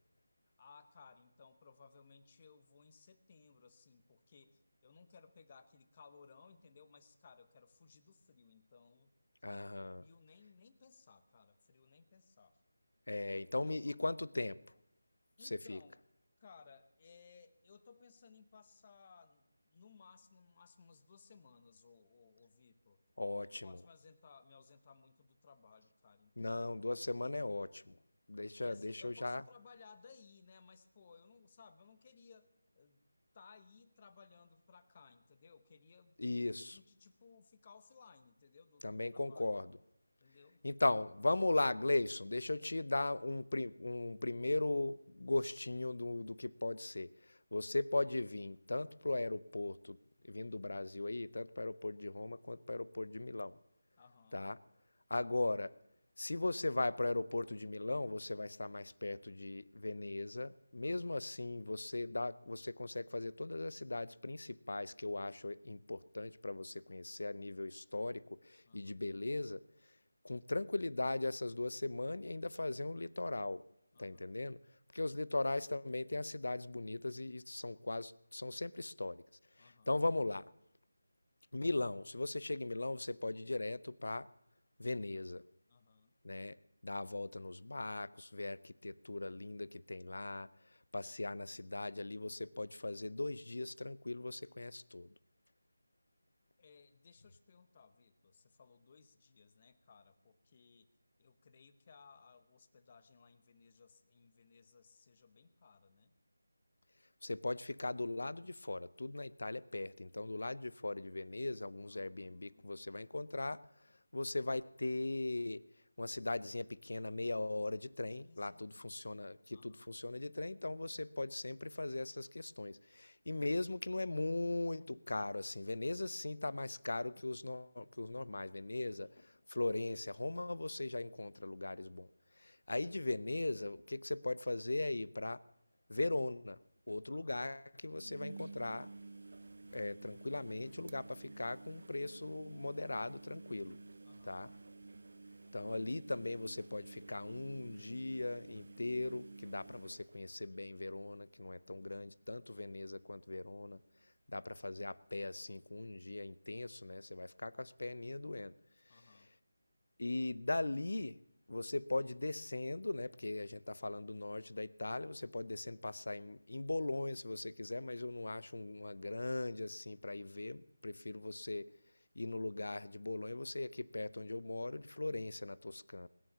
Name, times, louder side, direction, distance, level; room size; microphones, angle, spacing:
voice 1, 0.6-9.1 10.0-12.6 13.6-14.0 15.4-16.0 16.4-23.0 23.3-26.6 28.6-32.5 32.7-33.0 33.3-36.4 36.7-39.5 40.2-40.6 54.0-54.4 60.8-61.3 68.6-68.9 73.9-74.2 79.6-80.0 85.7-86.1 96.6-100.9 101.2-106.1 111.8-113.1 118.2-118.6 118.9-119.9 128.8-129.2 137.1-137.4 144.0-144.5 158.9-159.3, left 5 dB, 30° left, 0.9 m, -62 dB
voice 2, 9.4-10.1 13.1-14.6 15.4-15.8 23.2-23.8 26.4-28.0 28.3-29.4 36.2-36.8 38.8-39.7 40.6-47.1 47.5-50.0 50.3-53.6 54.3-54.6 55.1-55.7 56.2-69.6 70.2-73.6 74.0-74.6 74.9-79.2 79.6-80.5 81.5-84.3 84.8-85.4 86.2-86.6 86.8-90.5 90.9-95.1 107.2-113.6 114.1-115.6 116.0-132.1 132.4-135.4 135.9-136.6 136.9-138.9 139.7-143.8 144.2-144.5 145.5-153.8 154.3-158.5 160.0-161.2 161.5-171.7 172.2-176.1, left 2 dB, 70° left, 0.5 m, -38 dB
sound 1, 136.6-136.7 136.9-137.0 137.9-151.0 151.4-151.8 152.0-152.1 154.0-154.1, right 3 dB, 60° right, 0.4 m, -52 dB
20.5 x 7.1 x 7.1 m
figure-of-eight pair, 165°, 0 cm